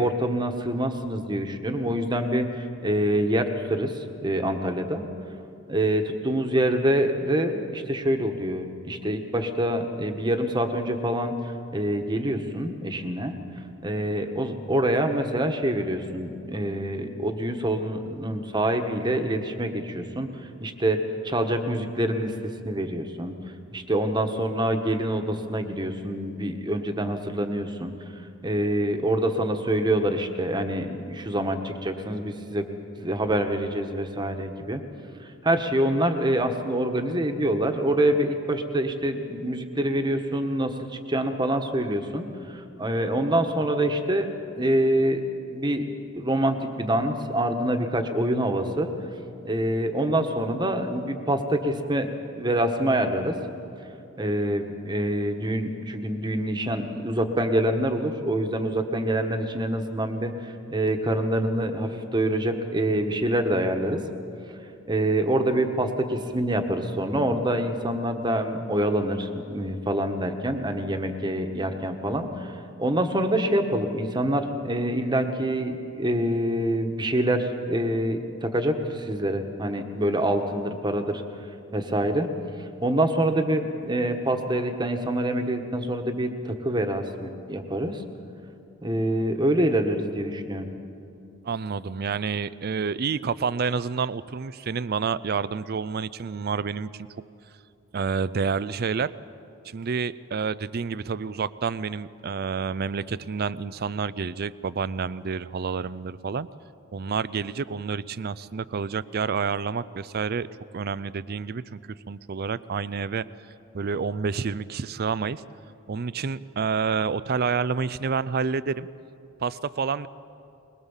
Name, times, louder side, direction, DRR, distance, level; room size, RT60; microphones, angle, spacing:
voice 1, 0.0-5.0 5.7-11.3 11.7-13.4 13.8-20.3 20.6-22.4 22.6-23.3 23.7-27.9 28.4-32.6 33.0-34.8 35.2-42.3 42.5-44.3 44.5-45.2 45.5-45.9 46.2-48.9 49.4-52.1 52.4-53.3 54.2-64.0 64.5-64.6 64.9-72.3 72.8-81.2 81.7-82.3 82.8-88.0 88.8-90.7, right 1 dB, 20° right, 6 dB, 1.3 m, -26 dB
voice 2, 91.4-97.1 97.9-99.1 99.6-106.5 106.9-110.5 110.7-111.8 112.1-113.3 113.7-115.4 115.9-118.9 119.4-120.1, right 5 dB, 45° right, 18 dB, 0.5 m, -28 dB
22.0 x 21.5 x 7.2 m, 2.7 s
head